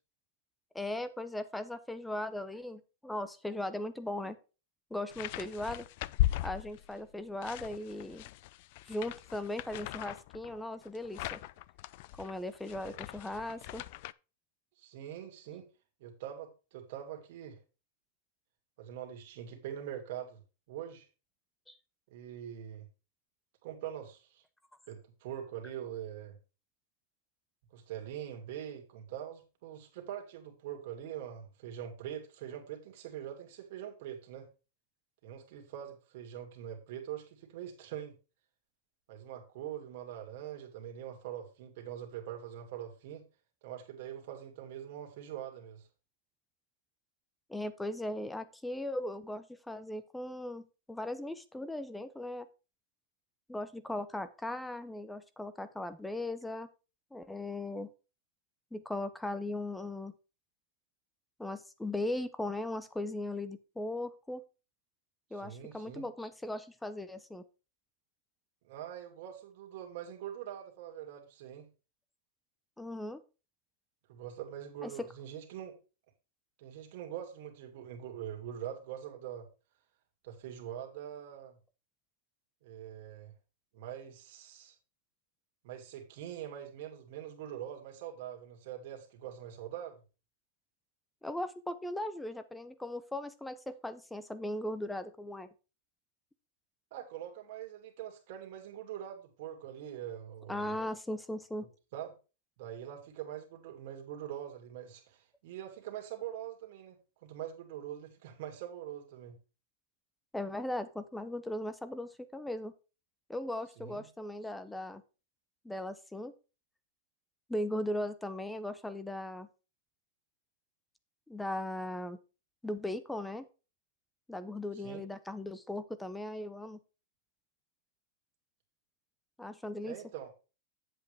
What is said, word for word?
É, pois é, faz a feijoada ali. Nossa, feijoada é muito bom, né? Gosto muito de feijoada. A gente faz a feijoada e junto também faz um churrasquinho. Nossa, delícia. Como ali a feijoada com churrasco. Sim, sim. Eu tava, eu tava aqui fazendo uma listinha aqui para ir no mercado hoje e comprando os peito do porco ali, o, é, costelinho, bacon, tal, os, os preparativos do porco ali, ó, feijão preto. Feijão preto tem que ser feijão, tem que ser feijão preto, né? Tem uns que fazem com feijão que não é preto, eu acho que fica meio estranho. Mas uma couve, uma laranja, também nem uma farofinha, pegar uns a preparo para fazer uma farofinha. Então eu acho que daí eu vou fazer então mesmo uma feijoada mesmo. É, pois é, aqui eu, eu gosto de fazer com várias misturas dentro, né? Gosto de colocar carne, gosto de colocar calabresa, é, de colocar ali um, um umas bacon, né? Umas coisinhas ali de porco. Eu acho que Sim, fica muito bom. sim. Como é que você gosta de fazer assim? Ah, eu gosto do, do mais engordurado, pra falar a verdade pra você, hein? Uhum. Eu gosto mais Aí você, engordurado. Tem gente que não, tem gente que não gosta de muito de engo- engo- eh, engordurado, gosta da, da feijoada é, mais, mais sequinha, mais menos, menos gordurosa, mais saudável. Não sei, é dessa que gosta mais saudável? eu gosto um pouquinho das duas, depende de como for, mas como é que você faz assim, essa bem engordurada, como é? Ah, coloca mais ali aquelas carnes mais engorduradas do porco ali, é, Ah, o, sim, sim, sim. tá? Daí ela fica mais, gordu- mais gordurosa ali, mais... E ela fica mais saborosa também, né? Quanto mais gorduroso, ele fica mais saboroso também. É verdade, quanto mais gorduroso, mais saboroso fica mesmo. Eu gosto, eu Sim, gosto também da, da dela assim, bem gordurosa também. Eu gosto ali da, da do bacon, né? Da gordurinha ali sim. da carne do porco também. Aí eu amo, acho uma É, delícia. então.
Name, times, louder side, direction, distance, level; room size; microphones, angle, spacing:
voice 1, 0.7-4.4 4.9-5.9 6.4-8.3 8.9-11.4 12.2-13.9 21.7-21.8 47.5-52.5 53.5-56.7 57.1-57.9 58.7-60.1 61.4-64.4 65.3-67.4 72.8-73.2 74.8-75.1 91.2-95.5 100.5-101.7 110.3-112.7 113.3-115.0 115.6-116.3 117.5-119.5 121.3-122.2 122.6-123.5 124.3-126.8 129.4-130.0, left 1 dB, 5° left, 0.6 m, -38 dB
sound 1, 5.1-7.0 7.4-14.1, left 15 dB, 50° left, 0.3 m, -38 dB
voice 2, 14.8-15.7 16.0-17.6 18.8-20.4 20.7-21.1 22.1-22.9 23.6-24.4 24.9-26.4 27.7-34.5 35.2-38.1 39.1-43.2 43.6-45.8 65.3-66.0 68.6-71.7 74.1-75.8 76.6-79.5 80.2-81.6 82.6-83.3 83.7-84.8 85.6-90.0 96.9-100.8 101.9-102.1 102.6-109.4 113.8-114.1 124.8-125.1 129.8-130.3, right 10 dB, 55° right, 2.3 m, -43 dB
8.3 x 7.6 x 3.4 m
supercardioid pair, 155°, 0 cm